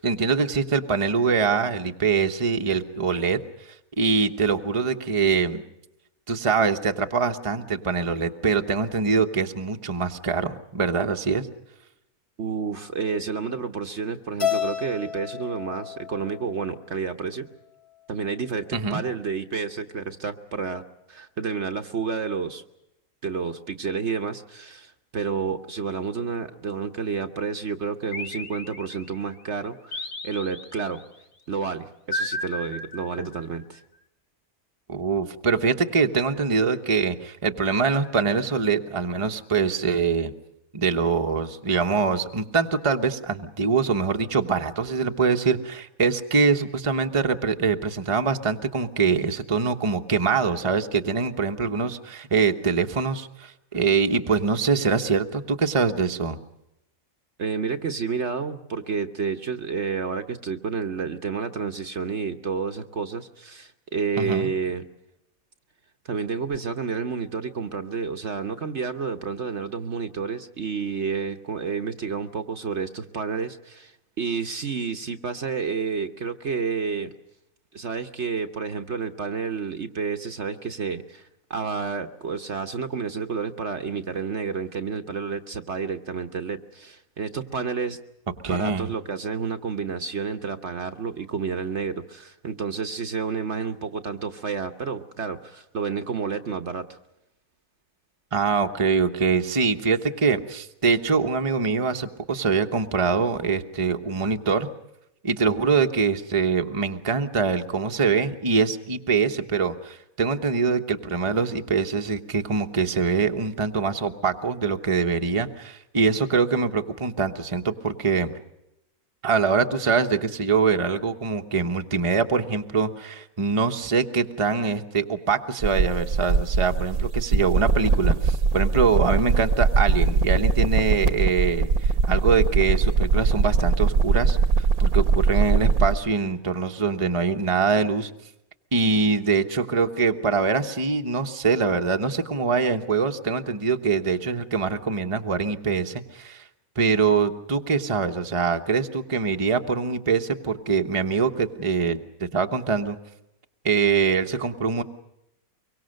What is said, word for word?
Entiendo que existe el panel V A, el I P S y el O L E D, y te lo juro de que, tú sabes, te atrapa bastante el panel O L E D, pero tengo entendido que es mucho más caro, ¿verdad? Así es. Uf, eh, si hablamos de proporciones, por ejemplo, creo que el I P S es uno de los más económicos, bueno, calidad-precio. También hay diferentes Ujú. paneles de I P S, claro está, para determinar la fuga de los, de los píxeles y demás. Pero si hablamos de una, de una calidad-precio, yo creo que es un cincuenta por ciento más caro. El O L E D, claro, lo vale. Eso sí te lo, digo, lo vale totalmente. Uf, pero fíjate que tengo entendido de que el problema de los paneles O L E D, al menos pues eh, de los, digamos, un tanto tal vez antiguos o mejor dicho baratos, si se le puede decir, es que supuestamente repre- eh, presentaban bastante como que ese tono como quemado, ¿sabes? Que tienen, por ejemplo, algunos eh, teléfonos eh, y pues no sé, ¿será cierto? ¿Tú qué sabes de eso? Eh, mira que sí he mirado, porque de hecho eh, ahora que estoy con el, el tema de la transición y todas esas cosas, Ujú. eh, también tengo pensado cambiar el monitor y comprar de, o sea, no cambiarlo, de pronto tener dos monitores y he, co- he investigado un poco sobre estos paneles y sí, sí pasa, eh, creo que, sabes que, por ejemplo, en el panel I P S, sabes que se, ah, o sea, hace una combinación de colores para imitar el negro, en cambio en el panel O L E D se apaga directamente el L E D. En estos paneles Ok. baratos lo que hacen es una combinación entre apagarlo y combinar el negro. Entonces sí se ve una imagen un poco tanto fea, pero claro, lo venden como L E D más barato. Ah, ok, ok. Sí, fíjate que, de hecho, un amigo mío hace poco se había comprado este un monitor y te lo juro de que este me encanta el cómo se ve y es I P S, pero tengo entendido de que el problema de los I P S es que como que se ve un tanto más opaco de lo que debería y eso creo que me preocupa un tanto, siento porque a la hora tú sabes de qué sé yo, ver algo como que multimedia, por ejemplo, no sé qué tan este, opaco se vaya a ver, ¿sabes? O sea, por ejemplo, qué sé yo, una película. Por ejemplo, a mí me encanta Alien y Alien tiene eh, algo de que sus películas son bastante oscuras porque ocurren en el espacio y en entornos donde no hay nada de luz. Y de hecho creo que para ver así, no sé, la verdad, no sé cómo vaya en juegos. Tengo entendido que de hecho es el que más recomiendan jugar en I P S. Pero tú qué sabes, o sea, ¿crees tú que me iría por un I P S? Porque mi amigo que eh, te estaba contando, eh, él se compró un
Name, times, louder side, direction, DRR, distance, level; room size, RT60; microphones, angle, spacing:
voice 1, 0.0-3.4 4.0-5.6 6.3-11.5 18.7-19.0 33.2-33.3 34.9-40.3 40.7-56.4 64.2-64.5 88.4-88.9 98.3-104.7 105.2-118.3 119.2-134.4 134.8-138.1 138.7-146.4 146.8-153.0 153.6-154.8, right 5 dB, 25° right, 5 dB, 1.1 m, -23 dB
voice 2, 12.4-17.4 18.1-20.8 21.1-22.6 23.2-31.0 31.5-33.8 57.4-64.8 66.0-77.1 77.7-88.0 88.5-97.0, right 5 dB, 50° right, 7 dB, 1.3 m, -30 dB
Keyboard (musical), 14.4-16.7, left 9 dB, 80° left, 5.5 m, -30 dB
sound 1, 28.1-29.2 29.9-31.0 32.1-33.6, left 2 dB, 55° left, 2.1 m, -34 dB
sound 2, 125.6-135.9, right 4 dB, 70° right, 1.7 m, -21 dB
24.0 x 23.5 x 6.5 m, 0.86 s
omnidirectional pair, 1.6 m